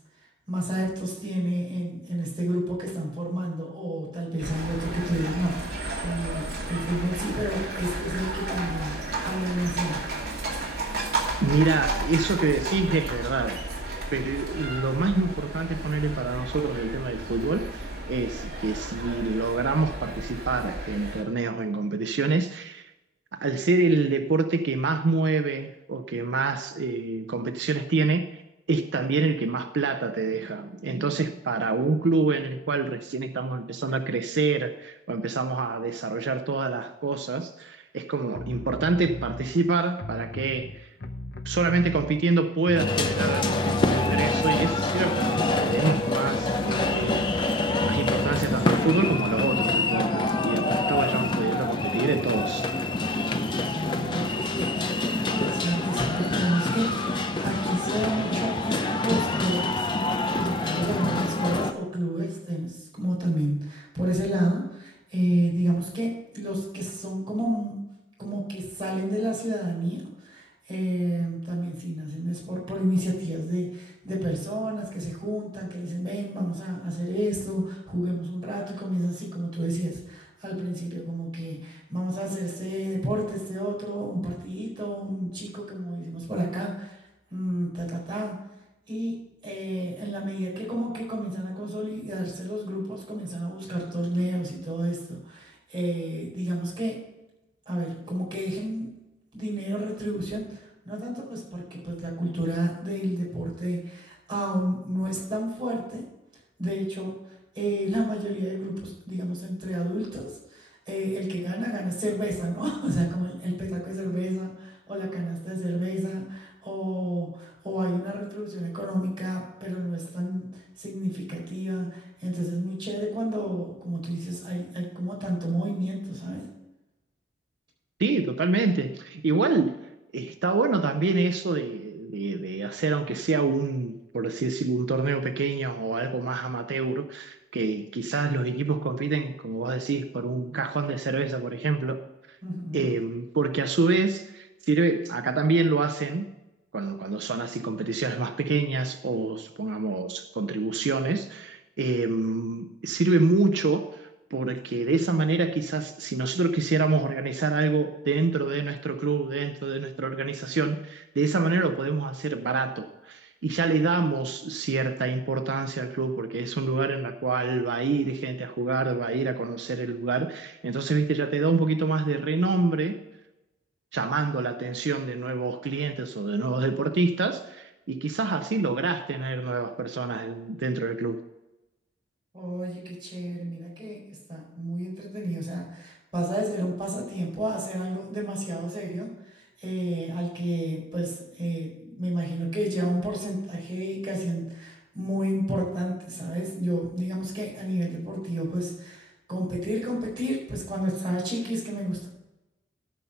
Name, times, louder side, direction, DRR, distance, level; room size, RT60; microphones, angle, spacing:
voice 1, 0.5-5.6 6.0-10.1 53.7-60.0 60.3-67.8 68.2-87.0 87.3-88.3 88.9-97.1 97.7-99.0 99.3-106.0 106.6-107.1 107.5-126.4 142.4-142.9 182.3-202.1, right 1 dB, 25° right, -4 dB, 4.4 m, -30 dB
sound 1, 4.4-21.2, right 2 dB, 60° right, 2.8 m, -33 dB
voice 2, 11.4-13.6 14.1-22.9 23.3-28.4 28.7-40.9 41.4-52.7 128.0-129.7 130.1-142.0 142.7-146.3 146.7-173.0 173.9-181.2, right 3 dB, 85° right, 9 dB, 0.5 m, -26 dB
sound 2, 38.3-39.5 39.9-42.4 42.6-49.0, left 2 dB, 65° left, 0.7 m, -38 dB
sound 3, 42.8-61.7, left 2 dB, 25° left, 0.5 m, -26 dB
13.5 x 5.8 x 5.5 m, 0.97 s
head